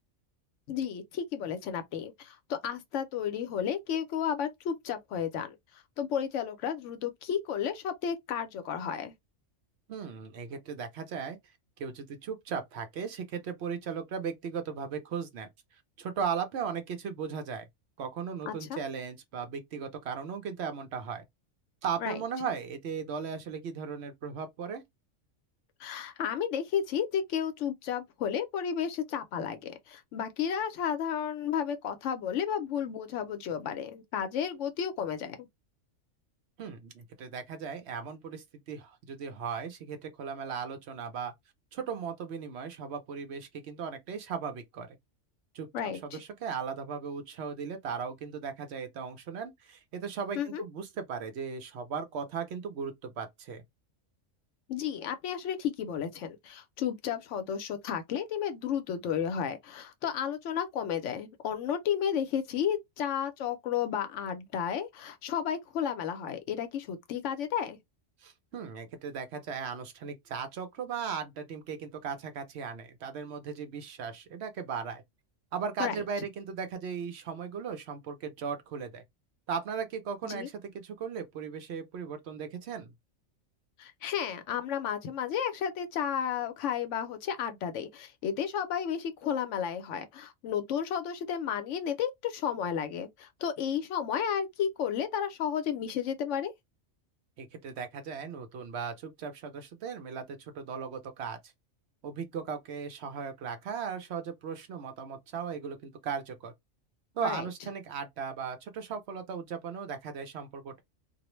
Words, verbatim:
জি, ঠিকই বলেছেন আপনি। তো আস্থা তৈরি হলে কেউ কেউ আবার চুপচাপ হয়ে যান। তো পরিচালকরা দ্রুত কি করলে সবথেকে কার্যকর হয়? হুম, এক্ষেত্রে দেখা যায় কেউ যদি চুপচাপ থাকে সেক্ষেত্রে পরিচালকরা ব্যক্তিগতভাবে খোঁজ নেন। ছোট আলাপে অনেক কিছু বোঝা যায়। কখনো নতুন আচ্ছা। চ্যালেঞ্জ বা ব্যক্তিগত কারণেও কিন্তু এমনটা হয়। তা আপনার রাইট। মনে হয় এতে দলে আসলে কি ধরনের প্রভাব পড়ে? আমি দেখেছি যে কেউ চুপচাপ হলে পরিবেশে চাপা লাগে, বাকিরা সাধারণভাবে কথা বলে বা ভুল বোঝাবুঝিও বাড়ে, কাজের গতিও কমে যায়। হুম, এক্ষেত্রে দেখা যায় এমন পরিস্থিতি হ- যদি হয় সেক্ষেত্রে খোলামেলা আলোচনা বা ছোট মতবিনিময় সভা পরিবেশকে কিন্তু অনেকটাই স্বাভাবিক করে। চুপচাপ রাইট। সদস্যকে আলাদাভাবে উৎসাহ দিলে তারাও কিন্তু দেখা যায় এতে অংশ নেন। এতে সবাই হুম কিন্তু হুম। বুঝতে পারে যে সবার কথা কিন্তু গুরুত্ব পাচ্ছে। জি, আপনি আসলে ঠিকই বলেছেন। চুপচাপ সদস্য থাকলে টিমে দ্রুত তৈরি হয়, তো আলোচনা কমে যায়। অন্য টিমে দেখেছি চা চক্র বা আড্ডায় সবাই খোলামেলা হয়, এটা কি সত্যি কাজে দেয়? হুম, এক্ষেত্রে দেখা যায় আনুষ্ঠানিক চা চক্র বা আড্ডা টিমকে কিন্তু কাছাকাছি আনে, তাদের মধ্যে যে বিশ্বাস এটাকে বাড়ায়। আবার কাজের রাইট। বাইরে কিন্তু দেখা যায় এই সময়গুলো সম্পর্কের জট খুলে দেয়। তা আপনারা কি কখনো জি। একসাথে কিছু করলে পরিবেশে পরিবর্তন দেখেছেন? হ্যাঁ, আমরা মাঝে মাঝে একসাথে চা খাই বা হচ্ছে আড্ডা দেই। এতে সবাই বেশি খোলামেলাই হয়। নতুন সদস্যদের মানিয়ে নিতে একটু সময় লাগে। তো এই সময় আর কি করলে তারা সহজে মিশে যেতে পারে? এক্ষেত্রে দেখা যায় নতুন বা চুপচাপ সদস্যদের মেলাতে ছোট দলগত কাজ, অভিজ্ঞ কাউকে সহায়ক রাখা আর সহজে প্রশ্ন মতামত চাওয়া এগুলো কিন্তু কার্যকর। তো রাইট। আনুষ্ঠানিক আড্ডা বা ছোট সফলতা উদযাপনেও দেখা যায় সম্পর্কটা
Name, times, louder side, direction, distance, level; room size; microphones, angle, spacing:
voice 1, 0.7-9.1 18.5-18.8 22.0-22.2 25.8-35.5 45.7-46.2 50.4-50.6 54.7-67.8 75.8-76.3 80.2-80.5 83.8-96.5 107.2-107.5, left 8 dB, 75° left, 0.9 m, -32 dB
voice 2, 9.9-11.4 11.8-17.6 18.0-21.2 21.8-24.8 36.6-41.3 41.7-45.0 45.5-45.7 46.0-53.6 68.2-75.0 75.5-79.0 79.5-82.9 97.4-101.4 102.0-106.5 107.1-110.8, right 6 dB, 65° right, 0.8 m, -37 dB
2.4 x 2.0 x 2.9 m
omnidirectional pair, 1.3 m